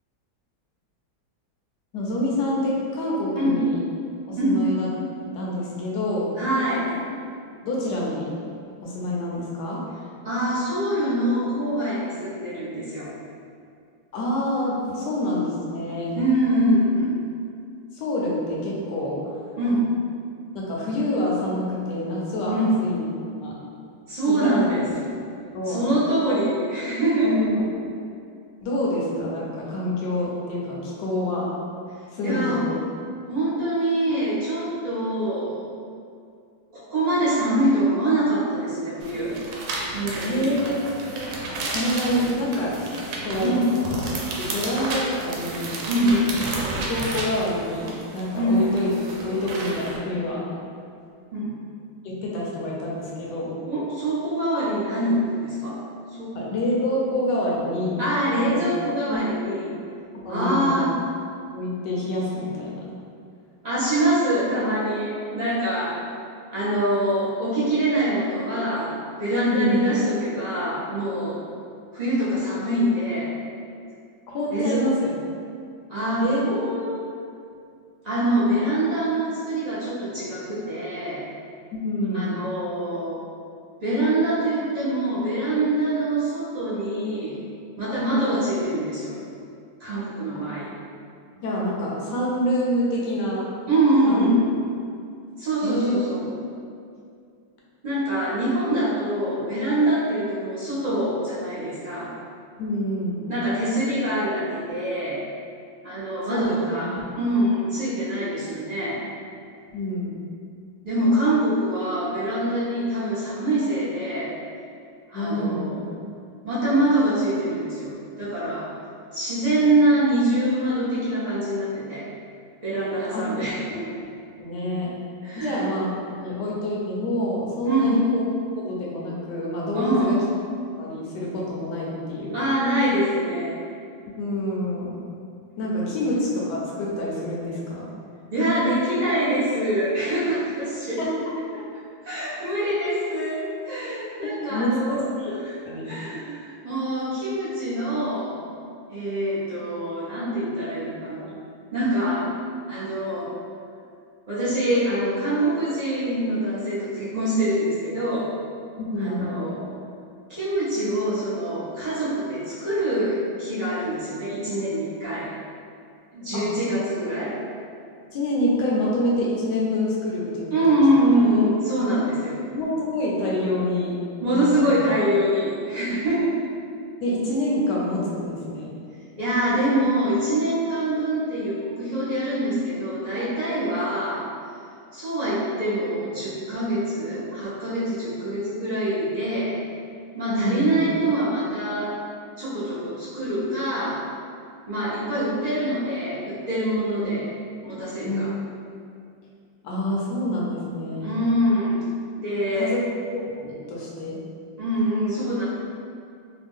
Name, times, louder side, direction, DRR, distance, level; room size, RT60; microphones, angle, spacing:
voice 1, 1.9-3.8 4.3-4.9 5.3-6.3 7.6-8.2 8.8-9.8 14.1-16.1 16.6-16.7 17.9-19.2 20.5-23.0 23.4-23.5 24.3-24.6 25.5-25.8 27.2-27.6 28.6-31.4 32.1-32.8 40.2-40.8 41.7-42.7 43.2-43.6 44.4-45.7 46.8-48.9 49.2-50.4 52.0-53.5 56.3-58.0 58.4-58.6 59.1-59.2 60.1-60.9 61.5-62.8 69.5-69.8 74.3-74.9 76.1-76.4 81.7-82.3 90.3-90.5 91.4-93.4 94.0-94.3 95.6-96.0 102.6-103.2 106.3-107.0 109.7-110.1 115.1-115.7 123.1-123.3 123.7-123.8 124.4-124.9 125.3-125.9 126.2-128.2 128.6-130.2 130.8-132.4 134.1-135.0 135.6-137.9 141.0-141.3 144.5-145.3 145.7-146.0 158.8-159.4 166.3-166.5 168.1-171.1 172.5-173.9 174.3-174.8 177.0-178.7 190.3-190.7 196.9-197.1 198.0-198.2 199.6-201.1 202.5-202.8 203.1-204.2, left 1 dB, 70° left, -4 dB, 1.2 m, -27 dB
voice 2, 6.4-6.9 10.2-13.1 16.1-17.1 19.6-19.9 22.5-22.7 24.1-24.8 25.7-27.4 32.2-32.7 33.3-35.6 36.7-39.3 39.9-40.5 43.4-43.6 45.9-46.3 48.3-48.6 51.3-51.5 53.6-55.8 56.2-56.4 58.0-59.7 60.3-60.9 63.6-66.0 66.5-71.4 71.9-73.3 74.5-74.8 75.9-77.0 78.0-81.2 82.1-83.2 83.8-87.4 87.8-89.2 89.8-90.7 93.7-94.5 95.4-96.2 97.8-102.1 103.3-105.2 105.8-109.0 110.8-114.3 115.1-115.8 116.4-118.7 119.1-122.0 122.6-123.6 125.2-125.6 127.6-128.0 129.7-130.2 132.3-133.6 138.3-141.0 142.0-145.0 145.4-145.5 145.8-148.4 148.9-151.4 151.7-152.3 152.7-153.3 154.3-158.3 159.0-159.6 160.3-165.3 166.1-167.4 170.5-172.4 174.2-176.3 179.2-184.2 184.9-189.6 190.1-191.9 192.4-194.0 194.7-197.2 197.6-198.3 201.0-201.8 202.2-202.7 204.6-205.4, right 1 dB, 40° right, -12 dB, 0.6 m, -24 dB
sound 1, 39.0-50.0, right 2 dB, 80° right, 1.3 m, -32 dB
3.4 x 2.2 x 3.5 m, 2.3 s
omnidirectional pair, 2.1 m